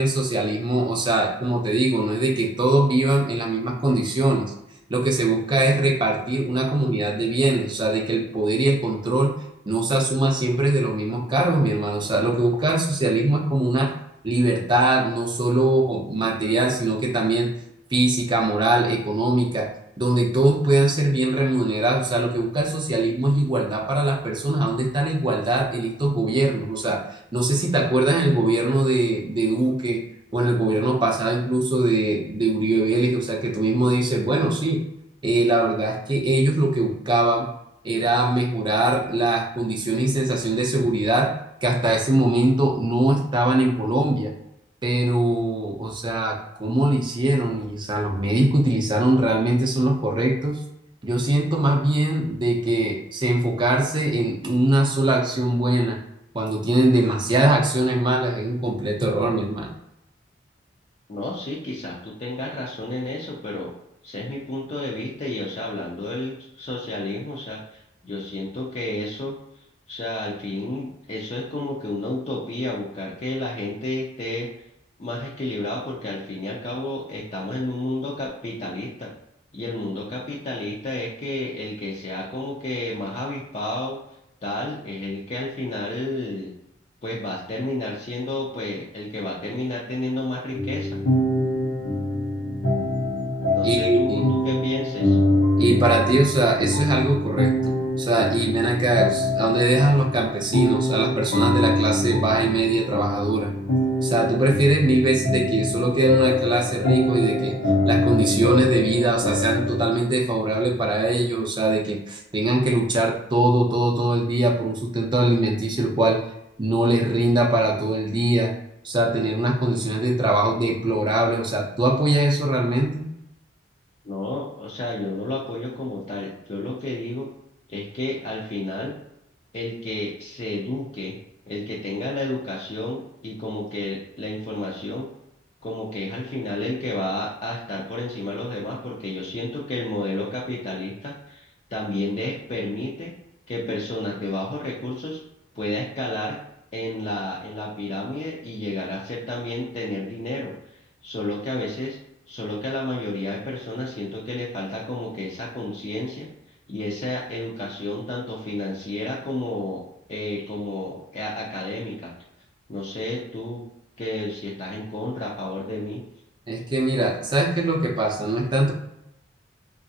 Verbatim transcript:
el socialismo, o sea, como te digo, no es de que todos vivan en las mismas condiciones. Lo que se busca es repartir una comunidad de bienes, o sea, de que el poder y el control no se asuma siempre de los mismos cargos, mi hermano. O sea, lo que busca el socialismo es como una libertad, no solo material, sino que también física, moral, económica, donde todos puedan ser bien remunerados. O sea, lo que busca el socialismo es igualdad para las personas. ¿A dónde está la igualdad en estos gobiernos? O sea, no sé si te acuerdas en el gobierno de, de Duque o en el gobierno pasado incluso de, de Uribe Vélez, o sea, que tú mismo dices, bueno, sí, eh, la verdad es que ellos lo que buscaban era mejorar las condiciones y sensación de seguridad que hasta ese momento no estaban en Colombia. Pero, o sea, ¿cómo lo hicieron? Y, o sea, los medios que utilizaron realmente son los correctos. Yo siento más bien de que se enfocarse en una sola acción buena cuando tienen demasiadas acciones malas es un completo error, mi hermano. No, sí, quizás tú tengas razón en eso, pero ese es mi punto de vista y, o sea, hablando del socialismo, o sea, yo siento que eso, o sea, al fin, eso es como que una utopía, buscar que la gente esté más equilibrada, porque al fin y al cabo estamos en un mundo capitalista, y el mundo capitalista es que el que sea como que más avispado, tal, es el que al final pues va a terminar siendo pues el que va a terminar teniendo más riqueza. No sé tú, Y, tú qué pienses. y para ti, o sea, eso es algo correcto. O sea, y ven acá, ¿a dónde dejan los campesinos, a las personas de la clase baja y media trabajadora? O sea, tú prefieres mil veces de que solo quede una clase rico y de que las condiciones de vida, o sea, sean totalmente desfavorables para ellos, o sea, de que tengan que luchar todo, todo, todo el día por un sustento alimenticio el cual no les rinda para todo el día, o sea, tener unas condiciones de trabajo deplorables, o sea, ¿tú apoyas eso realmente? No, o sea, yo no lo apoyo como tal. Yo lo que digo es que al final el que se eduque, el que tenga la educación y como que la información, como que es al final el que va a estar por encima de los demás, porque yo siento que el modelo capitalista también les permite que personas de bajos recursos puedan escalar en la, en la pirámide y llegar a ser también tener dinero. Solo que a veces, solo que a la mayoría de personas siento que le falta como que esa conciencia y esa educación tanto financiera como, eh, como a- académica. No sé tú que si estás en contra, a favor de mí. Es que mira, ¿sabes qué es lo que pasa? No es tanto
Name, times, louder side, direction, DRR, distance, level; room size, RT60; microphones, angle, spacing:
voice 1, 0.0-4.5 4.9-9.3 9.7-13.9 14.2-17.5 17.9-19.7 20.0-30.0 30.3-34.8 35.2-37.5 37.8-41.3 41.6-44.3 44.8-50.6 51.0-56.0 56.3-59.7 93.6-94.3 95.6-103.5 104.0-107.5 107.9-116.2 116.6-118.5 118.8-123.1 166.5-168.7, right 2 dB, 25° right, 1 dB, 0.5 m, -21 dB
voice 2, 61.1-63.7 64.0-69.4 69.9-74.5 75.0-79.1 79.5-84.0 84.4-86.5 87.0-91.0 93.5-95.2 124.0-127.3 127.7-128.9 129.5-131.2 131.5-135.1 135.6-143.1 143.5-145.2 145.5-146.4 146.7-150.5 151.0-152.0 152.3-156.3 156.7-159.8 160.1-162.1 162.7-163.6 164.0-166.0, left 1 dB, 35° left, -3 dB, 0.5 m, -31 dB
sound 1, 90.5-109.8, left 1 dB, 70° left, 0.8 m, -23 dB
3.1 x 2.3 x 2.8 m, 0.81 s
head